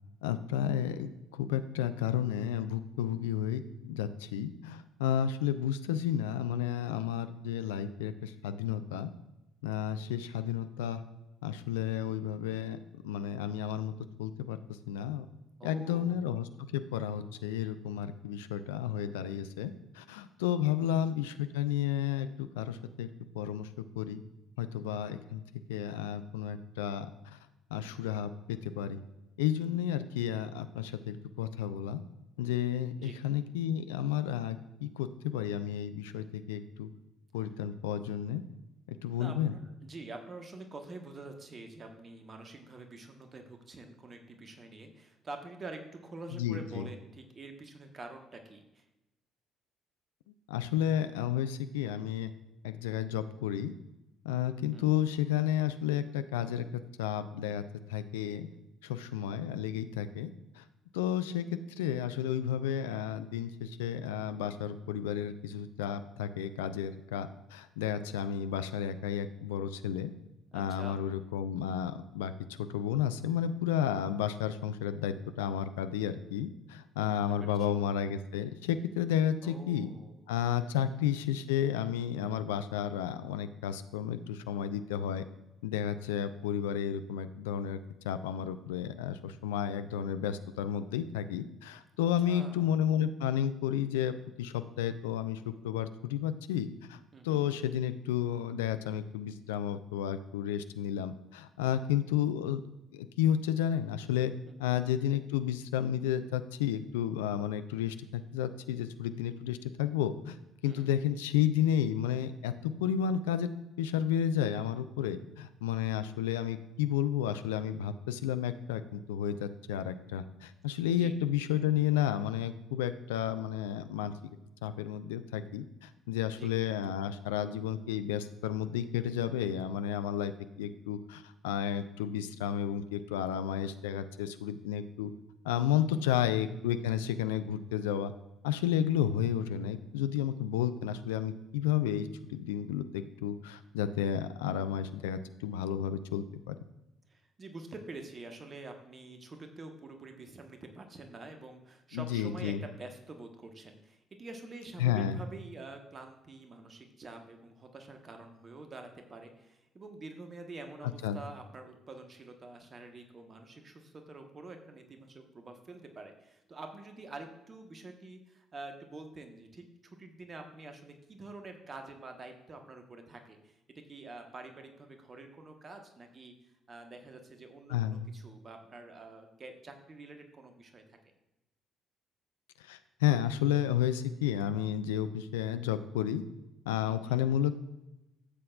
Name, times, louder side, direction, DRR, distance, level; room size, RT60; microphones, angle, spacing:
voice 1, 0.2-9.1 9.6-11.0 11.4-13.9 14.2-14.6 14.9-15.3 15.6-23.1 23.3-23.7 24.0-24.2 24.6-27.4 27.7-29.0 29.4-32.0 32.4-36.9 37.3-38.4 38.9-39.5 46.3-46.9 50.5-52.3 52.6-53.7 54.2-56.7 57.0-57.6 57.9-58.5 58.8-60.6 60.9-70.1 70.5-72.3 72.6-79.9 80.3-85.2 85.6-87.8 88.0-97.0 97.2-102.6 102.9-104.3 104.6-110.4 110.6-113.5 113.8-124.1 124.6-130.3 130.6-135.1 135.4-138.1 138.4-146.6 151.9-152.6 154.8-155.2 161.0-161.2 177.7-178.1 182.7-186.2 186.7-187.6, left 10 dB, 75° left, 11 dB, 0.4 m, -32 dB
voice 2, 15.6-16.2 20.7-21.1 33.0-33.2 39.1-48.8 54.7-55.1 70.5-71.0 77.3-77.7 79.4-80.2 80.8-81.0 92.3-92.7 97.1-97.5 104.5-104.8 110.6-110.9 121.0-121.1 126.3-126.5 136.1-136.4 147.1-176.3 176.7-181.0 186.9-187.2, right 2 dB, 35° right, 5 dB, 1.3 m, -47 dB
13.0 x 7.6 x 2.4 m, 0.94 s
figure-of-eight pair, 45°, 0 cm